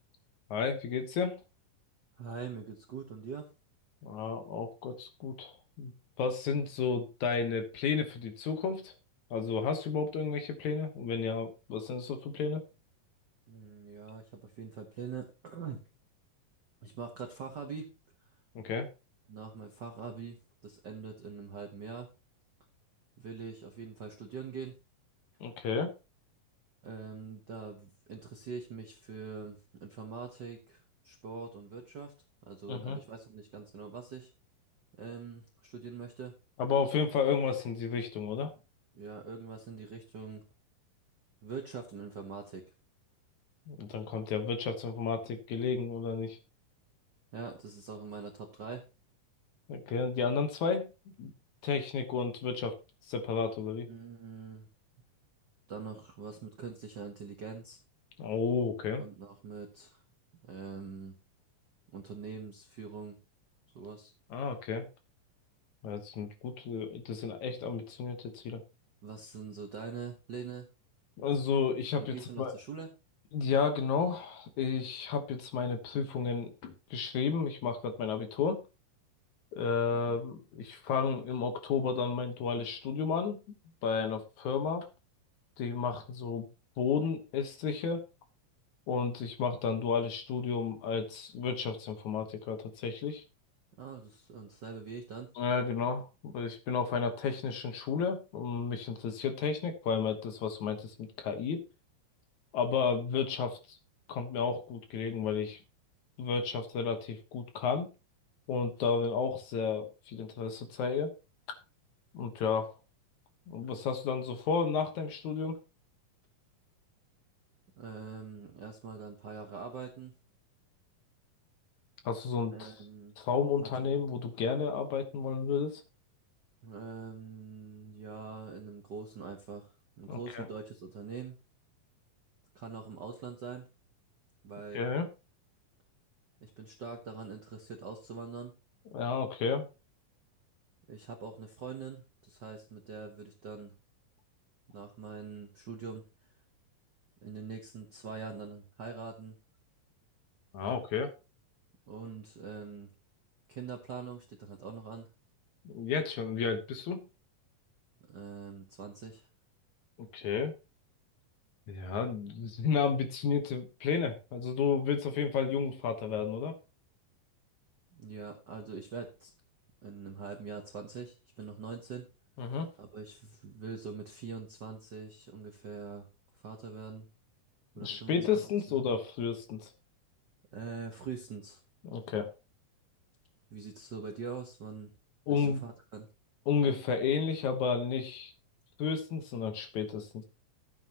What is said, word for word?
Hi, wie geht's dir? Hi, mir geht's gut und dir? Ja, auch ganz gut. Was sind so deine Pläne für die Zukunft? Also hast du überhaupt irgendwelche Pläne? Und wenn ja, was sind es so für Pläne? Hm, Ja, ich habe auf jeden Fall Pläne. Ich mache gerade Fachabi. Okay. Nach meinem Fachabi, das endet in einem halben Jahr, will ich auf jeden Fall studieren gehen. Okay. Ähm, da interessiere ich mich für Informatik, Sport und Wirtschaft. Also, aber ich Mhm. weiß noch nicht ganz genau, was ich ähm, studieren möchte. Aber auf jeden Fall irgendwas in die Richtung, oder? Ja, irgendwas in die Richtung Wirtschaft und Informatik. Und dann kommt ja Wirtschaftsinformatik gelegen, oder nicht? Ja, das ist auch in meiner Top drei. Okay. Und die anderen zwei? Technik und Wirtschaft separat, oder wie? Mhm. Dann noch was mit künstlicher Intelligenz Oh, okay. und noch mit ähm, Unternehmensführung, sowas. Ah, okay. Ja, Das sind gute, das sind echt ambitionierte Ziele. Was sind so deine Pläne? Also, ich habe Gehst du jetzt noch zur Schule? Ja, genau. Ich habe jetzt meine Prüfungen geschrieben. Ich mache gerade mein Abitur. Ähm, ich fange im Oktober dann mein duales Studium an bei einer Firma. Die machen so Bodenästriche und ich mache dann duales Studium als Wirtschaftsinformatiker tatsächlich. Ah, das ist dasselbe wie ich dann. Ja, genau. Weil Ich bin auf einer technischen Schule und mich interessiert Technik, vor allem halt das, was du meintest mit K I. Aber Wirtschaft kommt mir auch gut gelegen, weil ich Wirtschaft relativ gut kann und darin auch sehr viel Interesse zeige. Und ja, und was hast du dann so vor nach deinem Studium? Ähm, erstmal dann ein paar Jahre arbeiten. Hast du so ein Ähm, also, Traumunternehmen, wo du gerne arbeiten wollen würdest? ähm, ja, in einem großen einfach, ein großes Okay. deutsches Unternehmen. Kann auch im Ausland sein, weil Okay. ich bin stark daran interessiert, auszuwandern. Ja, okay. Ich habe auch eine Freundin, das heißt, mit der würde ich dann nach meinem Studium in den nächsten zwei Jahren dann heiraten. Ah, okay. Und ähm, Kinderplanung steht dann halt auch noch an. Jetzt schon, wie alt bist du? Ähm, zwanzig. Okay. Ja, das sind ambitionierte Pläne. Also du willst auf jeden Fall Jungvater werden, oder? Ja, also ich werde in einem halben Jahr zwanzig. Ich bin noch neunzehn, Mhm. aber ich will so mit vierundzwanzig ungefähr Vater werden. Oder Spätestens fünfundzwanzig. oder frühestens? Äh, frühestens. Okay. Wie sieht es so bei dir aus? Wann willst du Un Vater werden? ungefähr ähnlich, aber nicht frühestens, sondern spätestens.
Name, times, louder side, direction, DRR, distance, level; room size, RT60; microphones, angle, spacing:
voice 1, 0.5-1.4 4.0-8.9 9.3-12.6 18.6-18.9 25.4-25.9 32.7-33.0 36.6-38.5 43.7-46.4 49.7-50.9 51.2-51.3 51.6-52.8 53.1-53.9 58.2-59.0 64.3-64.9 65.8-68.6 71.2-72.5 73.3-78.6 79.5-83.4 83.8-84.9 85.6-86.5 86.8-88.0 88.9-93.2 95.4-101.6 102.5-103.8 104.1-105.6 106.2-107.9 108.5-111.1 112.1-112.7 113.5-115.6 122.0-122.7 123.2-125.8 130.1-130.5 134.7-135.1 138.9-139.7 150.5-151.1 155.6-157.1 160.1-160.5 161.7-166.5 172.4-172.7 177.8-179.7 181.8-182.3 185.3-185.6 186.5-188.3 188.8-190.2, left 5 dB, 65° left, 7 dB, 2.4 m, -32 dB
voice 2, 2.2-3.5 13.5-15.8 16.8-17.9 19.3-22.1 23.2-24.8 26.8-32.1 32.5-34.3 35.0-36.4 38.9-40.4 41.4-42.6 47.3-48.9 53.9-54.7 55.7-57.8 59.0-60.0 60.3-61.2 61.9-63.2 63.7-64.1 69.0-70.7 72.0-72.9 79.9-80.0 93.8-95.3 117.8-120.1 122.5-123.1 123.6-123.9 126.6-131.4 132.5-133.7 134.4-134.8 136.4-138.5 140.9-143.7 144.7-146.0 147.2-149.4 151.9-152.9 153.5-155.1 158.1-159.3 167.9-169.3 169.8-172.1 172.8-176.1 176.4-177.1 177.7-178.4 180.5-181.6 183.5-184.9 185.4-186.1, right 5 dB, 65° right, 4 dB, 1.0 m, -43 dB
13.5 x 8.9 x 2.9 m, 0.29 s
omnidirectional pair, 3.9 m